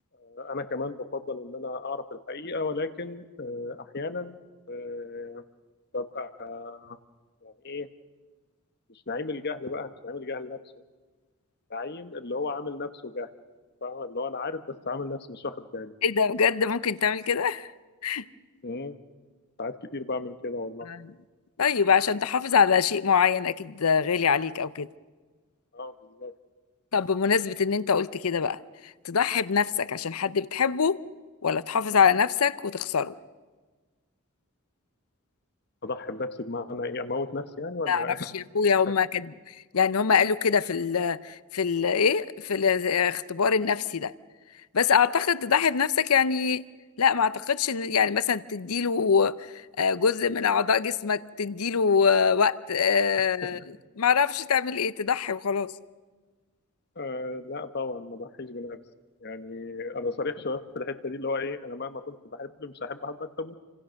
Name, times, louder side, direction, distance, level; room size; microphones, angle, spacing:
voice 1, 0.2-4.4 4.7-5.4 5.9-7.0 7.4-7.9 8.9-10.6 11.7-13.3 13.8-15.9 18.6-19.0 19.6-20.9 25.7-26.3 35.8-38.3 53.5-53.6 57.0-58.8 59.2-63.5, left 3 dB, 50° left, 1.2 m, -34 dB
voice 2, 16.0-17.7 18.0-18.2 21.6-24.9 26.9-28.6 29.0-31.0 31.4-33.1 37.9-38.0 38.3-39.3 39.7-44.1 44.7-46.7 47.0-53.6 54.0-55.7, left 6 dB, 85° left, 0.7 m, -24 dB
28.5 x 25.5 x 6.4 m
head